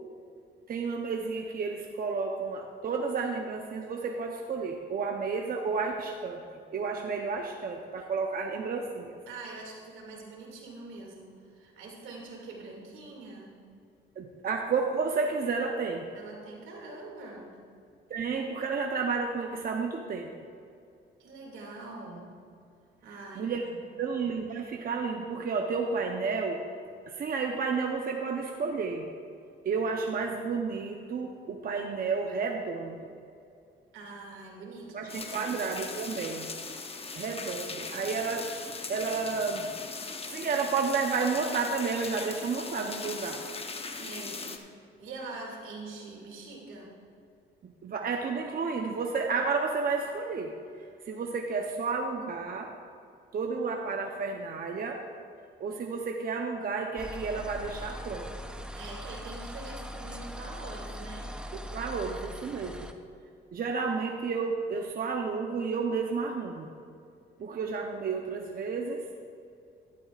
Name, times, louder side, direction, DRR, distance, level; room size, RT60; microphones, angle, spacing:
voice 1, 0.7-6.4 6.7-9.1 14.2-16.1 18.1-20.3 23.4-23.6 24.0-26.6 27.1-29.1 29.6-33.0 34.9-36.5 36.9-38.5 38.9-39.7 40.3-43.4 47.8-52.7 53.3-55.0 55.6-58.3 61.7-62.9 63.5-66.7 67.4-69.0, right 4 dB, 50° right, 2 dB, 0.8 m, -31 dB
voice 2, 9.3-13.6 16.1-17.6 21.2-22.4 23.0-24.0 33.9-35.7 44.0-44.6 45.0-47.0 58.7-61.3 63.7-64.1, right 3 dB, 80° right, -1 dB, 2.4 m, -44 dB
sound 1, 35.1-44.6, left 4 dB, 30° left, 0.9 m, -39 dB
sound 2, 57.0-62.9, equal, 5° right, 0.7 m, -41 dB
12.5 x 11.5 x 2.4 m, 2.4 s
cardioid pair, 90°, 20 cm